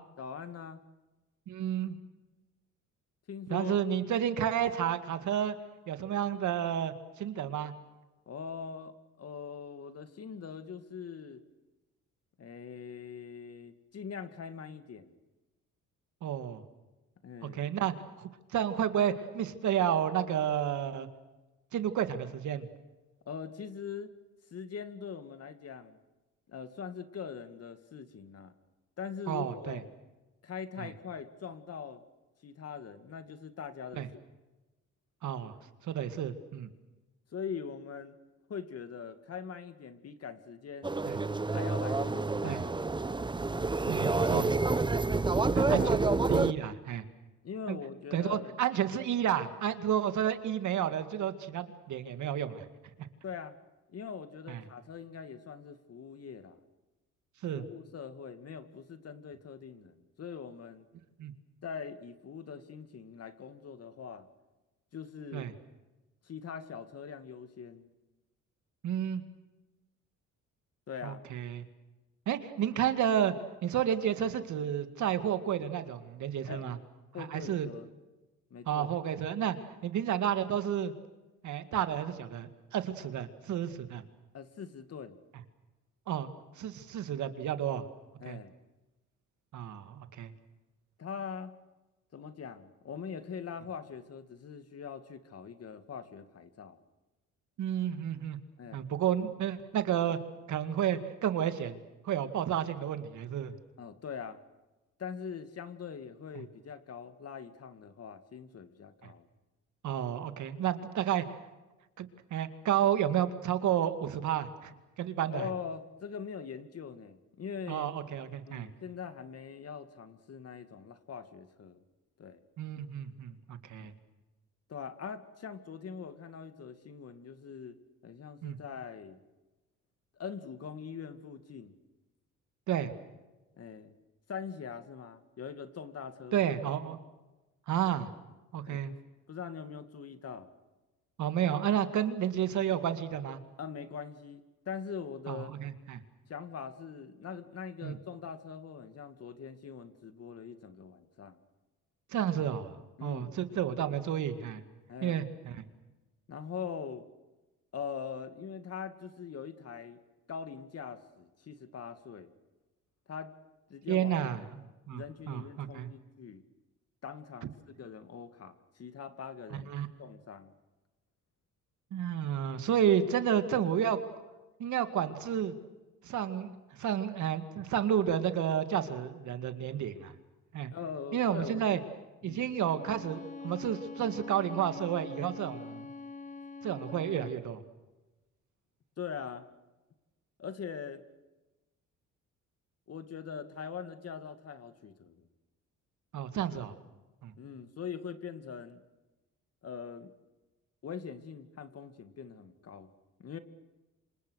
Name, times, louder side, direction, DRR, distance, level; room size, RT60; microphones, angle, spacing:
voice 1, 0.2-0.8 3.3-3.8 8.3-11.4 12.4-15.1 17.2-17.6 23.3-24.1 24.5-26.0 26.5-28.5 29.0-29.8 30.4-32.0 32.4-34.2 37.3-38.2 38.5-41.0 41.5-42.6 43.4-43.7 45.7-45.9 47.4-48.5 53.2-53.6 53.9-56.6 57.5-60.9 61.6-64.3 64.9-65.5 66.2-67.9 70.9-71.2 76.5-76.7 77.1-77.9 78.5-78.9 84.3-85.2 88.2-88.5 91.0-91.5 92.1-96.8 98.6-98.9 103.8-104.4 105.0-109.3 115.3-117.9 118.5-121.8 122.2-122.4 124.7-127.8 128.0-129.2 130.1-131.7 133.6-133.9 134.3-136.5 138.7-139.0 139.3-140.5 143.6-145.5 146.3-151.4 153.0-153.3 154.9-155.2 156.3-157.0 157.7-160.0 160.3-162.3 163.1-163.3 163.7-164.1 164.9-166.4 167.0-169.7 170.0-170.5 180.7-181.8 182.2-182.5 189.0-189.5 190.4-191.0 192.9-195.3 197.4-198.8 199.6-200.1 200.8-202.9 203.2-203.4, left 6 dB, 55° left, 10 dB, 2.3 m, -42 dB
voice 2, 1.5-2.0 3.5-5.5 5.9-7.7 16.2-16.6 17.5-21.1 21.7-22.7 29.3-29.8 30.8-30.9 34.0-34.1 35.2-35.5 35.8-36.7 41.1-41.2 42.4-42.6 43.9-44.5 45.5-47.0 47.7-47.8 48.1-52.7 54.5-54.6 57.4-57.6 61.2-61.3 65.3-65.5 68.8-69.2 71.0-71.6 72.3-73.3 73.6-76.8 77.2-77.7 78.7-79.6 79.8-80.9 81.4-84.0 86.1-86.3 86.6-87.8 88.3-88.4 89.5-90.3 97.6-98.4 98.7-100.2 100.5-101.8 102.0-103.5 109.8-111.2 112.0-115.5 117.7-118.7 122.6-123.9 128.4-128.6 132.7-132.9 136.3-137.0 137.7-138.1 138.5-138.9 141.2-143.4 145.3-146.0 147.8-148.0 152.1-152.7 153.0-154.6 155.0-155.5 163.9-164.4 164.9-165.9 169.7-169.9 171.9-174.0 174.6-175.5 176.0-180.1 180.5-180.7 181.1-181.8 182.2-185.9 186.6-187.6 196.1-196.7 197.2-197.3, right 10 dB, 75° right, 10 dB, 2.2 m, -31 dB
sound 1, 40.8-46.5, right 3 dB, 15° right, 1.0 m, -28 dB
Bowed string instrument, 182.6-187.5, left 4 dB, 25° left, 1.1 m, -45 dB
27.5 x 26.5 x 6.5 m, 1.1 s
cardioid pair, 90°, 30 cm